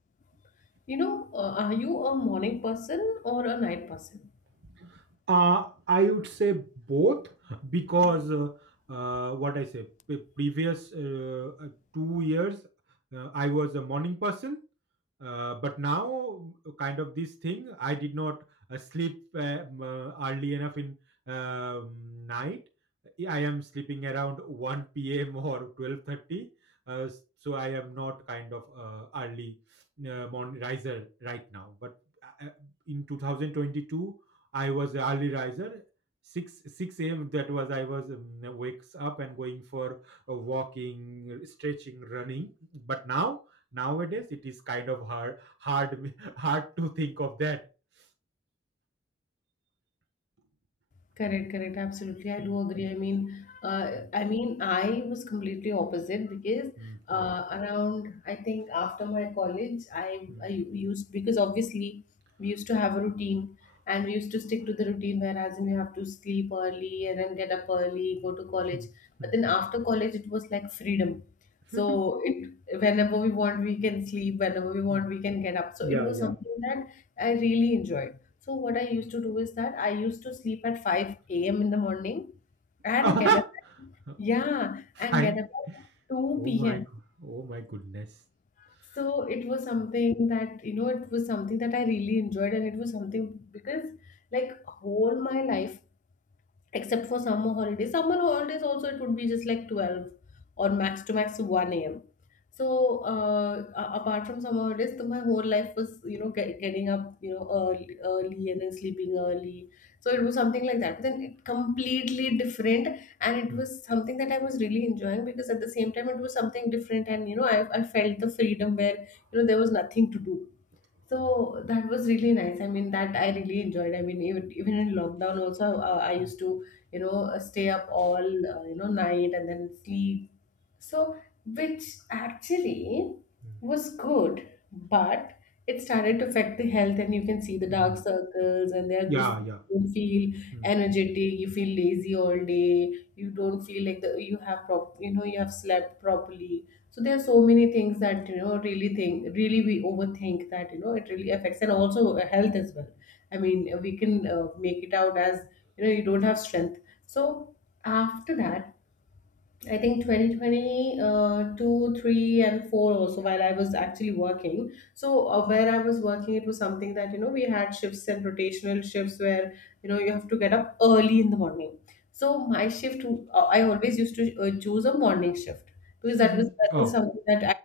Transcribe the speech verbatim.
You know, uh, are you a morning person or a night person? Uh, I would say both because uh, uh, what I say pre- previous uh, uh, two years uh, I was a morning person, uh, but now uh, kind of this thing I did not uh, sleep uh, m- uh, early enough in um, night. I am sleeping around one p m or twelve thirty. Uh, so I am not kind of uh, early uh, morning riser right now. But uh, in two thousand twenty-two I was an early riser. Six six a m. That was I was um, wakes up and going for uh, walking, stretching, running. But now nowadays it is kind of hard hard hard to think of that. Correct, correct. Absolutely, I do agree. I mean, uh, I mean, I was completely opposite because Mm, mm, uh, around I think after my college, I I mm, used because obviously we used to have a routine and we used to stick to the routine. Whereas in you have to sleep early and then get up early, go to college. mm, But then after college, it was like freedom. mm. So it whenever we want, we can sleep. Whenever we want, we can get up. So it Yeah, was yeah. something that I really enjoyed. So what I used to do is that I used to sleep at five a m in the morning and get up, yeah, and get Fine. up at Oh my, two p m. go- oh my goodness. So it was something that, you know, it was something that I really enjoyed, and it was something because like whole my life, except for summer holidays. Summer holidays also it would be just like twelve or max to max one a m. So uh, a- apart from summer holidays, so my whole life was, you know, get, getting up, you know, early, early and then sleeping early. So it was something like that. But then it completely different, and it Mm, was something that I was really enjoying because at the same time it was something different, and you know, I I felt the freedom where you know there was nothing to do. So that was really nice. I mean, that I really enjoyed. I mean, even even in lockdown also, uh, I used to, you know, uh, stay up all, uh, you know, night and then sleep. So, which actually mm, was good, but it started to affect the health, and you can see the dark mm. circles, and they're just Yeah, yeah. you don't feel Mm, energetic. You feel lazy all day. You don't feel like the you have prop, you know, you have slept properly. So there are so many things that you know really think really we overthink that you know it really affects, and also uh, health as well. I mean, we can uh, make it out as you know you don't have strength. So after that, I think twenty twenty, uh, two, three, and four also while I was actually working. So uh, where I was working, it was something that, you know, we had shifts and rotational shifts where, you know, you have to get up early in the morning. So my shift, uh, I always used to uh, choose a morning shift because that was, that was Oh. something that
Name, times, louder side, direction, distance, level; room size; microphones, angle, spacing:
voice 1, 0.9-4.1 51.2-56.7 57.1-62.0 62.4-63.6 63.9-68.9 69.2-71.2 71.8-78.2 78.5-82.3 82.8-83.4 84.2-85.5 86.1-86.9 89.0-94.0 94.3-95.8 96.7-100.1 100.6-102.0 102.6-109.7 110.1-120.5 121.1-130.3 130.9-133.2 133.6-135.3 135.7-139.3 139.7-146.6 147.0-152.9 153.3-155.5 155.8-156.8 157.2-157.5 157.8-158.7 159.6-171.8 172.2-175.6 176.0-177.5, left 4 dB, 40° left, 0.3 m, -27 dB
voice 2, 4.8-12.6 13.1-14.6 15.2-18.4 18.7-20.9 21.3-22.6 23.2-26.5 26.9-29.5 30.0-31.9 32.2-32.5 32.9-34.1 34.5-35.8 36.3-36.5 36.8-43.4 43.7-47.6 52.4-52.9 53.9-54.0 56.8-57.3 60.3-60.5 68.7-68.9 69.2-69.3 71.7-72.0 74.9-75.1 75.8-76.3 83.0-83.5 84.1-84.2 85.0-85.4 85.7-85.8 86.4-86.8 87.2-88.1 108.2-108.3 113.5-113.6 126.2-126.3 133.5-133.6 137.6-138.0 139.1-139.6 140.5-140.7 176.2-176.9, right 3 dB, 70° right, 0.8 m, -31 dB
7.9 x 4.7 x 3.7 m
head